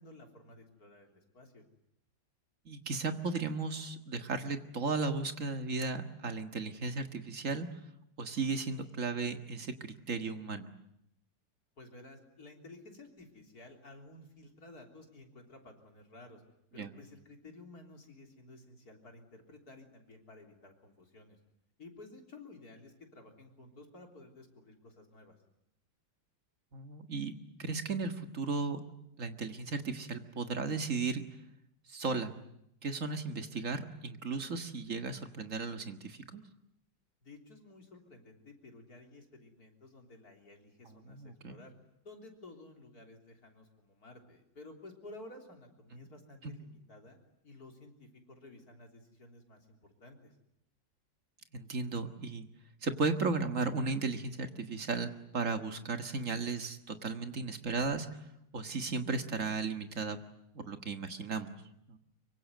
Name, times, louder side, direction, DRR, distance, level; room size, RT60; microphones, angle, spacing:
voice 1, 0.0-1.6 11.8-16.4 16.7-21.4 21.8-25.3 37.2-41.7 42.0-47.2 47.4-50.4, left 2 dB, 50° left, 3 dB, 4.1 m, -53 dB
voice 2, 2.7-7.7 8.2-10.7 16.8-16.9 26.7-27.3 27.6-28.8 29.2-31.2 31.9-32.4 32.8-36.4 41.1-41.6 46.4-46.5 51.5-52.5 52.8-58.2 58.5-60.2 60.5-61.5 61.9-62.0, right 4 dB, 45° right, 7 dB, 2.0 m, -35 dB
25.0 x 24.0 x 9.4 m, 0.79 s
omnidirectional pair, 2.1 m